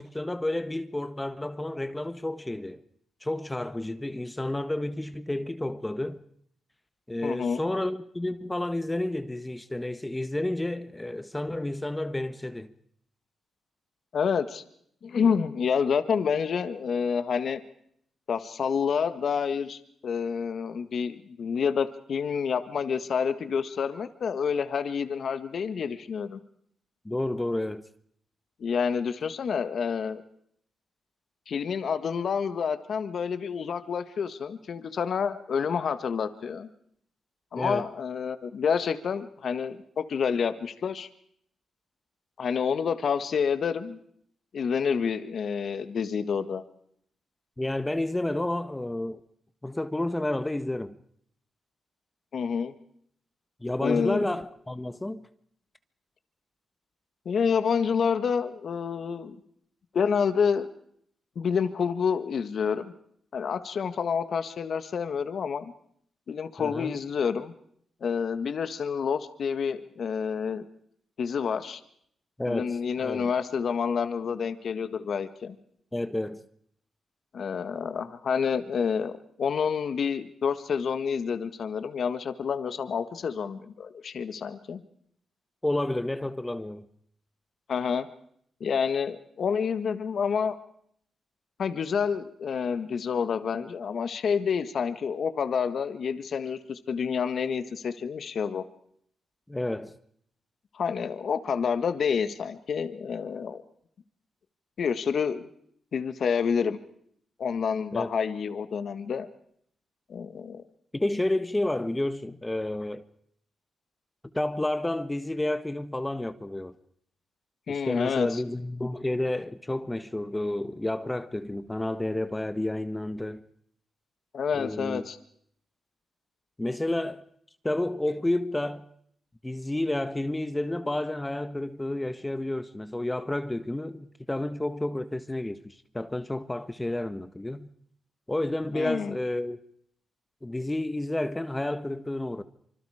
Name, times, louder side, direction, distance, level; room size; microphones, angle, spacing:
voice 1, 0.0-2.8 3.2-6.2 7.1-12.7 27.0-27.8 37.6-37.9 47.6-49.2 49.6-51.0 53.6-55.3 66.6-66.9 72.4-73.3 75.9-76.4 85.6-86.9 99.5-99.9 107.9-108.1 110.9-113.1 114.3-116.7 117.7-123.4 124.6-125.0 126.6-127.2 127.6-128.8 129.4-137.7 138.3-139.6 140.4-142.4, left 1 dB, 15° left, 1.4 m, -30 dB
voice 2, 7.2-7.6 14.1-14.6 15.0-17.6 18.3-26.4 28.6-30.2 31.5-36.7 37.5-41.1 42.4-44.0 44.5-46.6 52.3-52.7 53.8-54.3 57.3-59.4 59.9-60.7 61.4-62.9 63.3-65.7 66.3-67.5 68.0-70.6 71.2-71.8 72.5-75.6 77.3-84.8 87.7-88.1 88.6-90.6 91.6-98.7 100.7-103.6 104.8-105.5 105.9-106.8 107.4-109.3 110.1-110.6 117.7-118.4 124.3-125.2 138.7-139.2, left 6 dB, 65° left, 1.7 m, -28 dB
26.0 x 25.0 x 5.0 m
cardioid pair, 70°, 0 cm